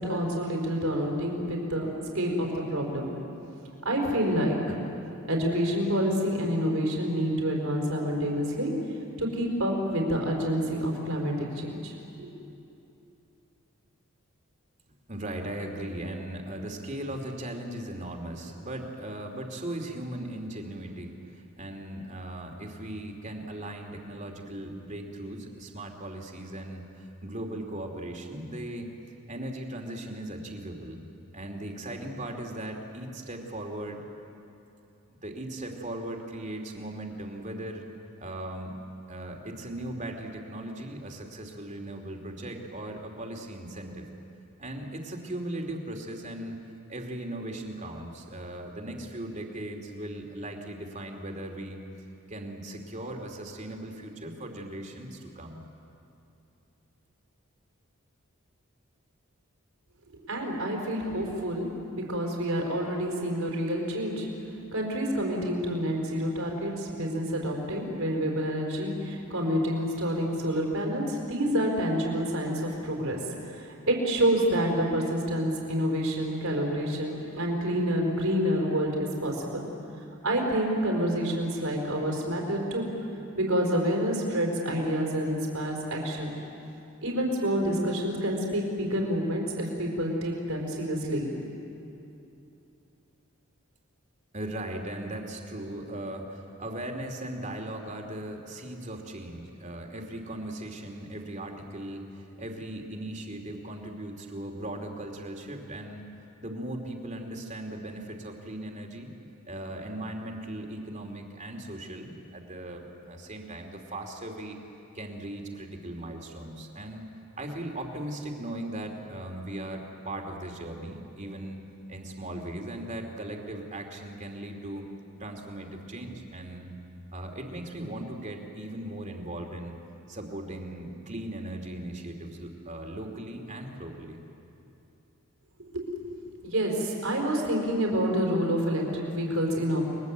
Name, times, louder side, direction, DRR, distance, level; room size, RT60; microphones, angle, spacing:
voice 1, 0.0-3.1 3.8-4.8 5.3-8.7 9.2-11.9 12.2-12.3 60.1-64.3 64.7-73.2 73.4-79.6 80.2-82.9 83.3-86.3 87.0-91.2 135.7-139.8, equal, 70° right, 0 dB, 5.0 m, -28 dB
voice 2, 15.1-28.9 29.3-31.0 31.3-34.0 35.2-37.8 38.2-38.8 39.1-44.1 44.6-46.6 46.9-51.8 52.3-55.6 94.3-106.1 106.4-109.1 109.5-114.6 114.9-117.0 117.4-121.6 121.9-124.9 125.2-126.7 127.1-129.8 130.1-134.2, right 1 dB, 35° right, 3 dB, 2.8 m, -38 dB
29.5 x 22.5 x 8.2 m, 2.8 s
head